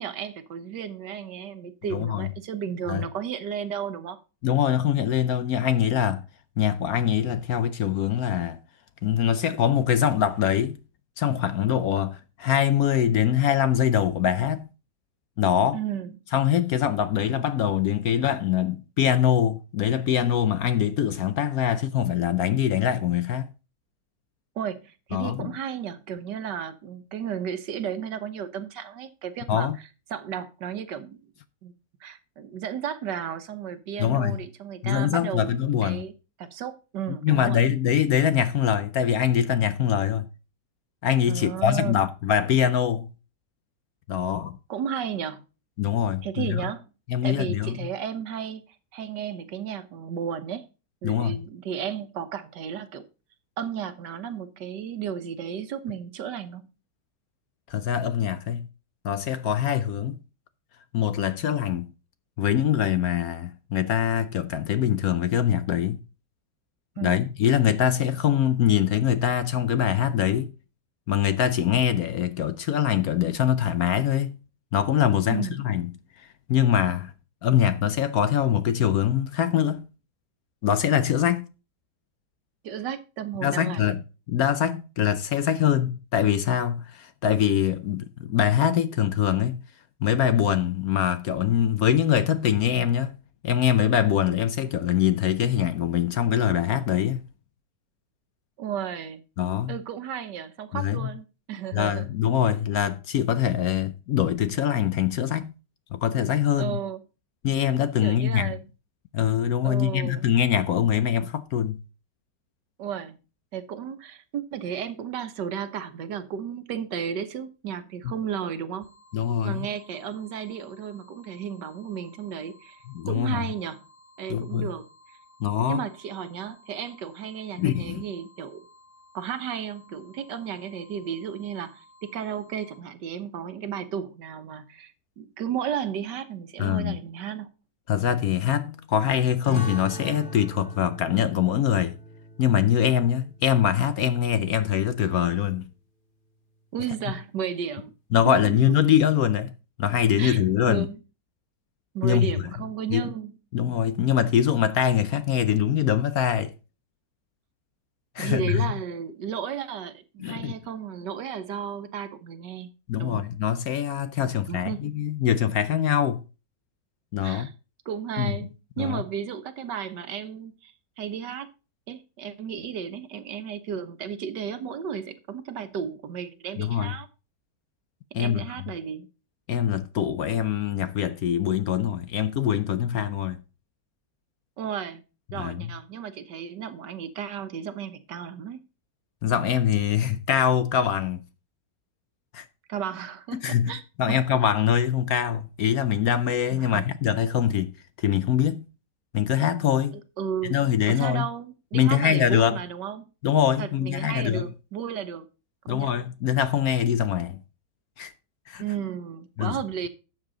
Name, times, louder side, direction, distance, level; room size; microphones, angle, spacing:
voice 1, 0.0-4.2 15.7-16.2 24.6-29.7 30.1-31.2 31.6-31.7 32.0-36.1 36.4-37.6 41.3-42.0 44.7-45.4 46.2-46.8 47.2-48.6 48.9-50.7 51.0-53.0 53.6-56.7 67.0-67.2 75.3-75.6 82.6-83.9 98.6-99.2 99.7-102.1 106.6-107.0 108.0-108.6 109.6-110.3 112.8-113.2 113.5-118.9 119.4-123.8 124.2-124.8 125.7-128.6 129.1-137.5 146.7-147.9 148.2-148.6 150.2-150.4 150.7-151.0 151.9-153.3 158.2-162.7 163.0-163.2 164.3-164.8 167.2-167.5 167.8-171.5 171.9-177.1 178.2-179.1 184.6-185.0 185.3-188.6 192.7-193.8 194.1-194.2 196.5-196.8 199.9-200.6 200.9-203.0 203.6-205.3 205.7-206.0 208.6-209.9, right 8 dB, 75° right, 1.6 m, -33 dB
voice 2, 1.9-2.3 2.9-3.0 4.4-6.3 6.6-8.6 9.0-10.8 11.2-14.7 15.4-15.8 16.3-23.5 25.1-25.5 29.5-29.8 34.0-34.4 34.8-36.1 37.2-40.3 41.0-43.1 44.1-44.6 45.8-46.6 47.1-47.9 51.0-51.4 57.7-58.7 59.0-60.2 60.9-61.9 62.4-66.0 67.0-70.5 71.1-74.4 74.7-75.9 76.2-77.1 77.4-79.9 80.6-81.5 83.4-84.0 84.3-89.6 90.0-93.2 93.4-97.3 99.4-99.8 100.7-101.1 101.7-105.5 105.9-106.8 107.4-108.6 109.1-111.8 118.0-118.1 119.1-119.7 122.9-123.5 124.3-124.7 125.4-125.8 127.6-128.0 136.6-137.0 137.9-142.0 142.4-145.7 148.1-149.5 149.8-150.9 152.0-152.3 152.9-153.0 153.5-156.5 158.1-158.7 160.2-160.5 162.9-166.2 167.1-167.5 168.2-168.4 168.8-169.0 176.6-176.9 178.1-178.4 179.5-183.4 185.3-185.7 189.2-191.2 192.3-192.5 193.3-198.7 199.1-200.0 200.5-201.3 201.7-202.6 203.2-204.5 205.7-207.4 208.0-208.1 208.5-208.6 209.4-209.6, left 10 dB, 70° left, 1.0 m, -23 dB
sound 1, 118.8-132.8, left 1 dB, 25° right, 1.6 m, -56 dB
sound 2, 139.4-144.6, right 1 dB, 25° left, 2.4 m, -40 dB
12.0 x 7.3 x 3.8 m
omnidirectional pair, 1.9 m